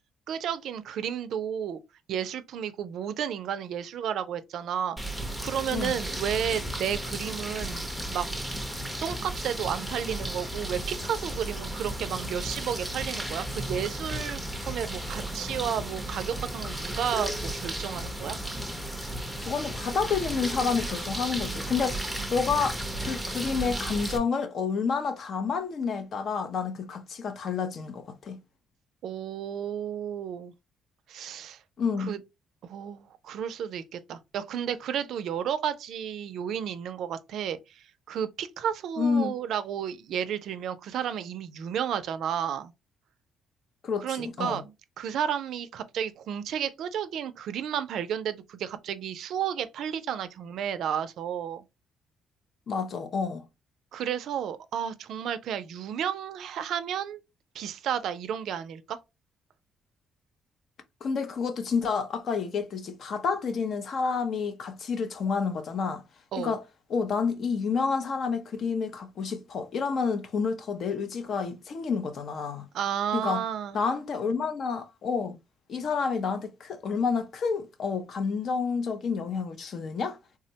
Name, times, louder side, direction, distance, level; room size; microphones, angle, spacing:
voice 1, 0.3-1.8 2.1-7.8 8.1-8.3 9.0-18.4 29.0-30.5 31.1-31.6 32.0-32.2 32.6-42.7 44.0-44.7 45.0-51.6 53.9-57.2 57.5-59.0 66.3-66.5 72.7-73.8, right 9 dB, 70° right, 0.4 m, -32 dB
sound 1, 5.0-24.2, right 1 dB, ahead, 0.6 m, -34 dB
voice 2, 19.4-22.0 22.3-28.4 31.8-32.1 39.0-39.3 43.8-44.6 52.7-53.4 61.0-66.0 66.4-66.6 66.9-72.7 73.1-73.4 73.7-75.4 75.7-80.2, left 5 dB, 50° left, 0.5 m, -29 dB
3.5 x 2.1 x 2.7 m
cardioid pair, 125°, 0 cm